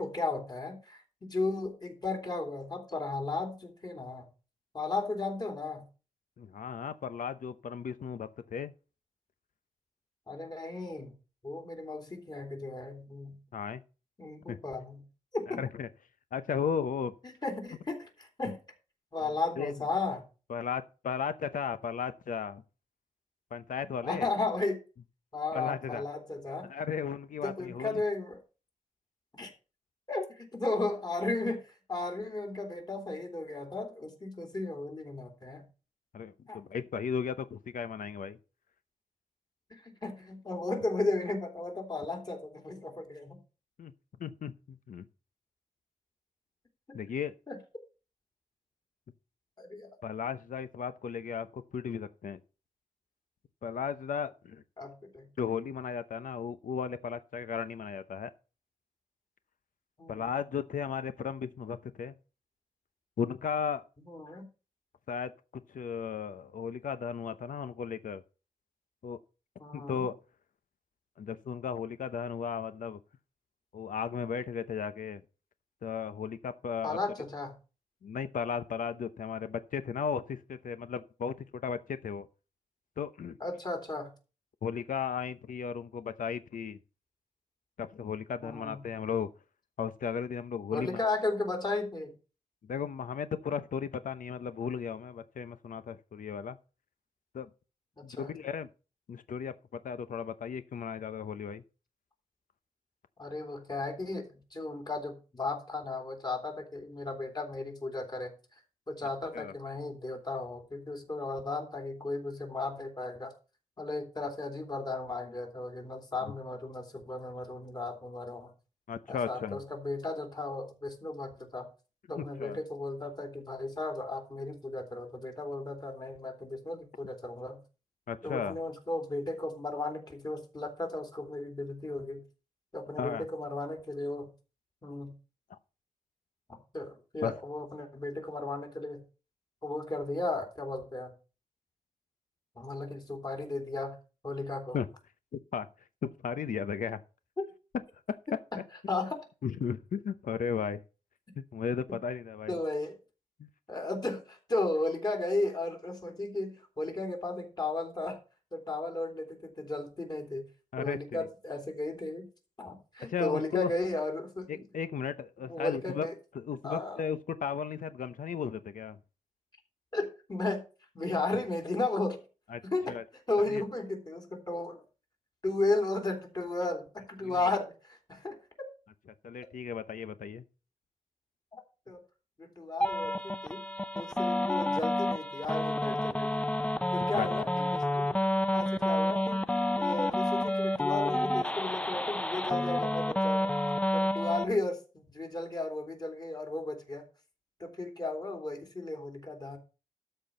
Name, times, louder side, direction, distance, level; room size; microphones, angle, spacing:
voice 1, 0.0-4.3 4.7-5.9 10.3-11.1 11.4-13.4 14.2-15.1 15.3-15.6 17.2-18.6 19.1-20.2 24.0-24.8 25.3-26.7 27.4-28.4 29.3-29.5 30.1-35.6 36.5-36.6 39.7-43.4 46.9-47.0 47.5-47.6 49.6-49.9 54.8-55.3 60.0-60.3 64.0-64.5 69.6-70.1 76.8-77.6 83.4-84.1 88.4-88.9 90.7-92.2 98.1-98.3 103.2-108.3 108.9-113.3 113.8-118.5 119.1-121.7 122.1-127.6 128.2-132.2 132.7-134.3 134.8-135.2 136.5-139.0 139.6-141.1 142.5-144.0 144.2-144.8 147.4-147.5 148.5-148.6 148.9-149.2 151.9-152.0 152.5-153.0 153.7-158.2 158.5-160.5 160.8-162.3 162.6-164.6 165.5-166.1 166.6-167.0 169.9-170.6 170.9-172.2 172.6-172.9 173.3-174.8 175.4-178.4 181.5-181.6 181.9-182.0 182.4-183.6 183.9-186.4 186.9-188.2 188.5-193.5 193.9-197.0 197.6-199.6, left 2 dB, 30° left, 3.1 m, -35 dB
voice 2, 6.4-8.7 13.5-13.8 14.5-14.6 15.5-15.9 16.3-17.1 19.6-19.7 20.5-22.6 23.5-24.3 25.5-26.0 26.7-28.0 36.1-38.4 43.8-43.9 44.2-45.1 46.9-47.3 50.0-52.4 53.6-54.6 55.4-58.3 60.1-62.1 63.2-63.8 65.1-65.3 65.7-68.2 69.0-69.2 69.7-70.1 71.2-73.0 73.7-75.2 75.8-77.0 78.0-82.3 83.0-83.4 84.6-86.8 87.8-89.3 89.8-91.1 92.7-96.6 97.3-97.5 98.0-98.7 99.1-101.6 109.3-109.5 118.9-119.6 122.2-122.6 128.1-128.6 133.0-133.2 135.5-135.6 137.2-137.3 144.7-144.9 145.3-145.7 146.0-147.0 148.1-148.2 149.4-150.8 151.4-152.5 153.4-153.5 160.7-161.3 163.0-163.7 164.5-166.1 166.3-169.0 172.5-172.6 172.9-173.0 173.5-173.6 177.2-177.4 179.2-180.4 187.2-187.3, left 7 dB, 80° left, 0.8 m, -35 dB
sound 1, 182.8-194.4, left 1 dB, 10° left, 0.6 m, -29 dB
12.5 x 4.5 x 6.7 m
wide cardioid pair, 120°, 13 cm